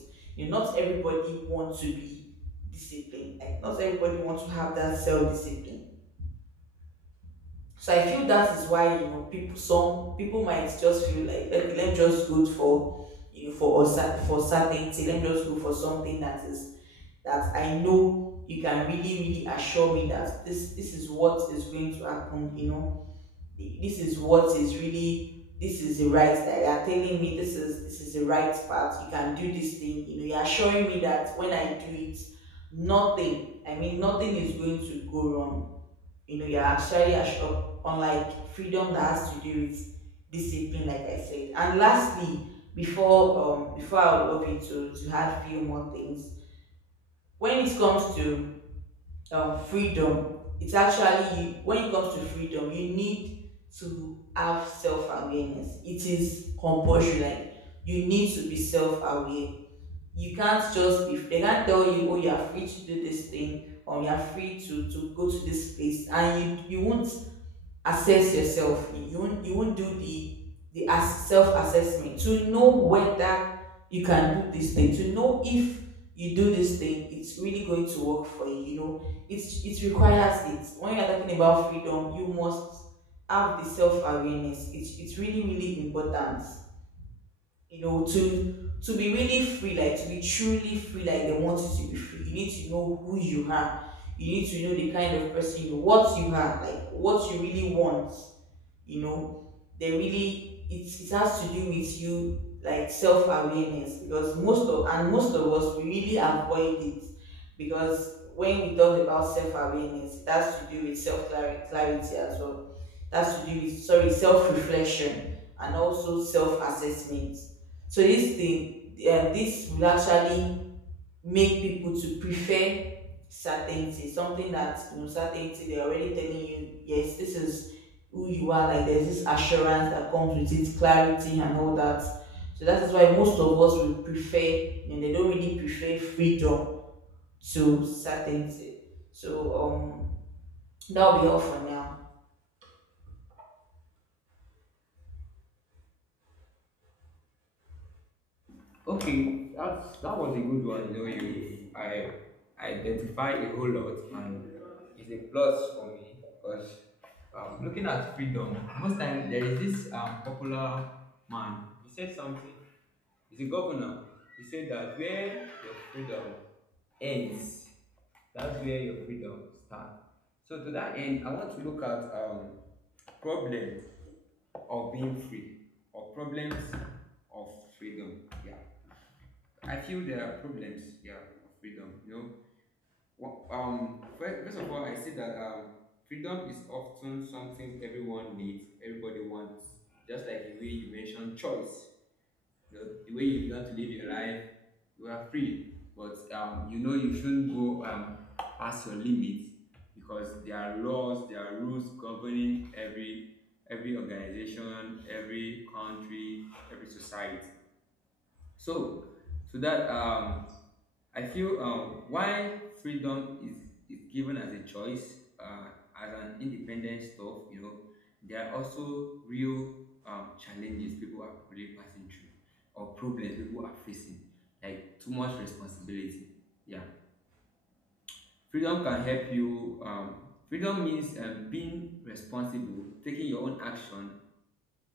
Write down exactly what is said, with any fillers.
You know, not everybody wants to be disciplined. Like not everybody wants to have that self-discipline. So I feel that is why you know people some people might just feel like let, let me just go for you know for cer- for certainty. Let me just go for something that is that I know you can really really assure me that this this is what is going to happen. You know, this is what is really this is the right that you are telling me this is this is the right path. You can do this thing. You know, you're assuring me that when I do it, nothing. I mean, nothing is going to go wrong. You know, you're actually assured, unlike freedom that has to do with discipline, like I said. And lastly, before um before I will open to to add few more things, when it comes to um freedom, it's actually when it comes to freedom, you need to have self-awareness. It is compulsory, like you need to be self-aware. You can't just be they can't tell you, oh, you are free to do this thing or you are free to to go to this place, and you you won't assess yourself. You won't you won't do the the as self-assessment to know whether you can do this thing, to know if you do this thing it's really going to work for you. You know, it's it requires it. When you're talking about freedom, you must have the self-awareness. It's it's really really important, you know, to to be really free, like to be truly free, like they want you to be free. You need to know who you are. You need to know the kind of person you know, what you are, like what you really want. You know, they really it, it has to do with you, like self-awareness, because most of and most of us we really avoid it, because when we talk about self-awareness, it has to do with self-clarity as well. It has to do with sorry self-reflection and also self-assessment. So this thing, uh, this will actually make people to prefer certainty, something that you know, certainty they're already telling you, yes, this is who you are. Like there's this assurance that comes with it, clarity and all that. So that is why most of us will prefer, you know, they don't really prefer freedom to certainty. So um, that'll be all for now. Okay, that's that was a good one. You know, you I identify a whole lot, and it's a plus for me because um, looking at freedom, most time there is this um, popular man. He said something. He's a governor. He said that where your freedom ends, that's where your freedom starts. So to that end, I want to look at um, problems of being free or problems of freedom. Yeah. I feel there are problems, yeah, of freedom. You know, Wha- um, first, first of all, I see that um, freedom is often something everyone needs, everybody wants. Just like the way you mentioned choice, you know, the way you want to live your life, you are free, but um, you know you shouldn't go um past your limits because there are laws, there are rules governing every every organization, every country, every society. So, to that, um, I feel um, why freedom is, is given as a choice, uh, as an independent stuff, you know, there are also real um, challenges people are really passing through or problems people are facing, like too much responsibility. Yeah, freedom can help you. Um, freedom means um, being responsible, taking your own action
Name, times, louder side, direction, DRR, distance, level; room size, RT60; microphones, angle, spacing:
voice 1, 0.4-2.1 2.7-5.4 5.6-5.8 7.8-12.8 13.3-16.6 17.2-18.1 18.5-22.8 23.6-25.2 25.6-32.0 32.7-33.3 33.6-35.6 36.3-37.5 37.8-38.2 38.5-39.7 40.3-42.4 42.7-46.1 47.4-48.4 49.3-50.2 50.7-53.2 53.7-54.1 54.3-57.4 57.8-59.5 60.1-63.5 63.9-67.1 67.8-70.2 70.7-73.4 73.9-75.7 76.2-78.9 79.3-82.6 83.3-84.5 85.0-86.3 87.7-88.4 88.8-93.7 94.2-98.2 98.9-99.2 99.8-100.3 100.7-102.2 102.6-106.9 107.6-112.5 113.1-115.2 115.6-117.2 117.9-118.6 119.0-120.5 121.2-122.8 123.3-127.6 128.1-136.6 137.4-138.7 139.1-140.0 140.9-141.9, right 2 dB, 90° right, -4 dB, 1.1 m, -26 dB
voice 2, 148.5-152.2 152.6-156.8 157.0-160.9 161.3-161.7 161.9-162.6 163.3-166.4 167.0-167.7 168.3-169.9 170.5-172.6 173.2-173.8 174.7-175.6 175.9-176.9 177.3-179.0 179.6-181.2 181.6-182.3 183.2-185.7 186.1-189.5 190.1-191.9 192.7-194.5 195.0-195.6 196.0-199.5 200.0-203.3 203.7-207.4 208.6-209.1 209.5-210.5 211.1-213.6 213.9-217.8 218.2-219.7 220.0-222.3 222.7-224.2 224.6-226.3 226.7-226.9 228.1-228.2 228.5-230.2 230.5-234.3, left 1 dB, 5° left, -1 dB, 0.7 m, -36 dB
3.8 x 2.1 x 2.7 m, 0.84 s
hypercardioid pair, 65°, 33 cm